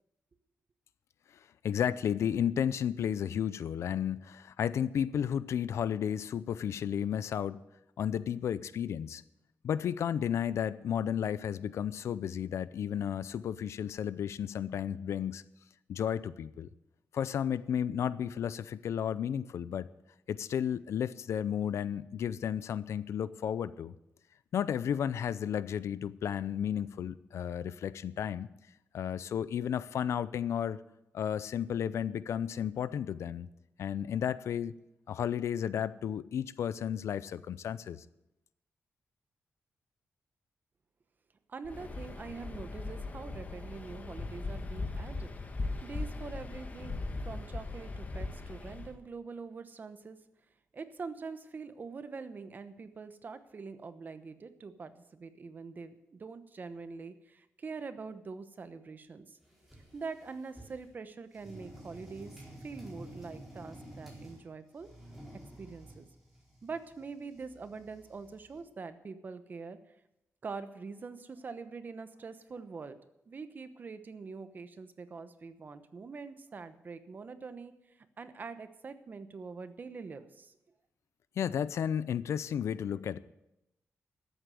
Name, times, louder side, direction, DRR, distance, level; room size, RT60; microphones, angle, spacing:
voice 1, 1.6-7.6 8.0-9.2 9.6-15.4 15.9-16.7 17.1-19.9 20.3-23.9 24.5-28.5 28.9-30.8 31.1-33.5 33.8-34.7 35.1-38.0 81.4-83.2, left 9 dB, 80° left, 17 dB, 0.5 m, -33 dB
voice 2, 41.5-45.3 45.6-50.2 50.7-59.4 59.9-62.3 62.6-64.9 65.3-66.1 66.6-69.8 70.4-73.0 73.3-80.6, right 4 dB, 40° right, 11 dB, 1.0 m, -44 dB
Waves surf, 41.6-49.0, left 3 dB, 35° left, 1.3 m, -39 dB
sound 1, 59.4-60.9 61.3-64.5 64.8-68.6, right 1 dB, 5° right, 4.5 m, -51 dB
13.5 x 8.1 x 7.8 m, 0.88 s
wide cardioid pair, 130°, 5 cm